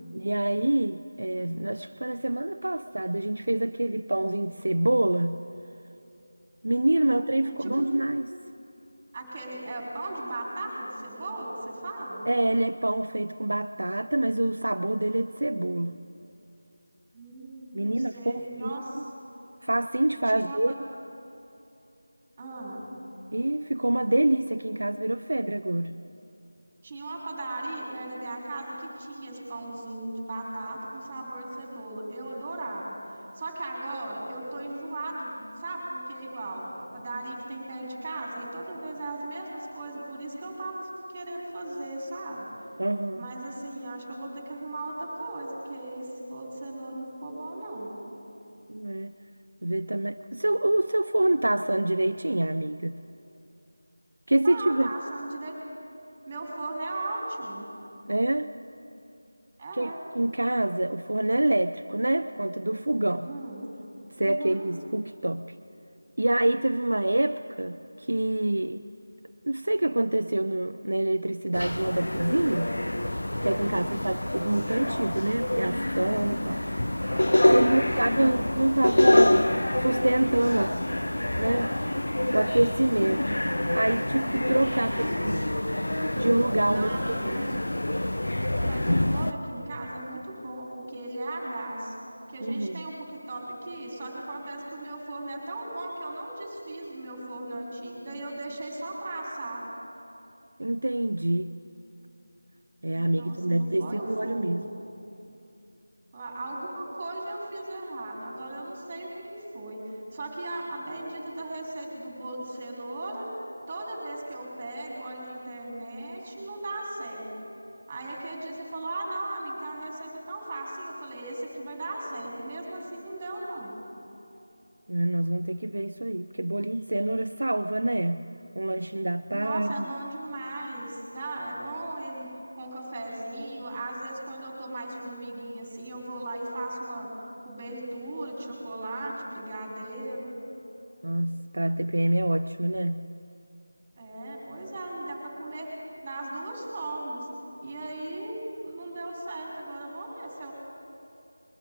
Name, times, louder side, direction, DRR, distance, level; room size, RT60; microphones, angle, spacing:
voice 1, 0.1-5.4 6.6-8.3 12.3-16.0 17.7-19.0 19.6-20.7 23.3-25.9 42.8-43.3 48.7-49.1 49.6-53.0 54.3-54.9 58.1-58.5 59.8-63.3 64.2-65.5 66.2-68.8 69.4-72.7 73.4-76.8 77.5-80.8 81.4-81.7 82.3-83.3 83.7-85.4 86.2-86.9 87.2-87.5 92.4-92.8 100.6-101.5 102.8-104.6 124.9-128.2 128.5-129.9 141.0-143.1, right 1 dB, 70° right, 9 dB, 0.4 m, -26 dB
voice 2, 7.0-7.8 9.1-12.3 17.1-19.0 20.3-20.8 22.4-22.9 26.8-32.9 33.3-42.4 43.2-48.0 54.4-55.6 56.3-57.7 59.6-60.0 63.2-63.6 64.2-64.7 73.6-74.0 77.6-78.2 84.7-85.4 86.7-87.6 88.6-91.9 92.3-99.6 102.9-104.7 106.1-109.2 109.5-113.3 113.7-117.3 117.9-123.7 129.3-132.3 132.6-137.1 137.4-140.3 143.9-145.7 146.0-147.3 147.6-150.5, right 2 dB, 20° right, -2 dB, 3.0 m, -37 dB
indoor apartments hall noise, 71.5-89.3, left 1 dB, 75° left, 0.6 m, -26 dB
21.5 x 13.0 x 3.6 m, 2.8 s
figure-of-eight pair, 170°, 0 cm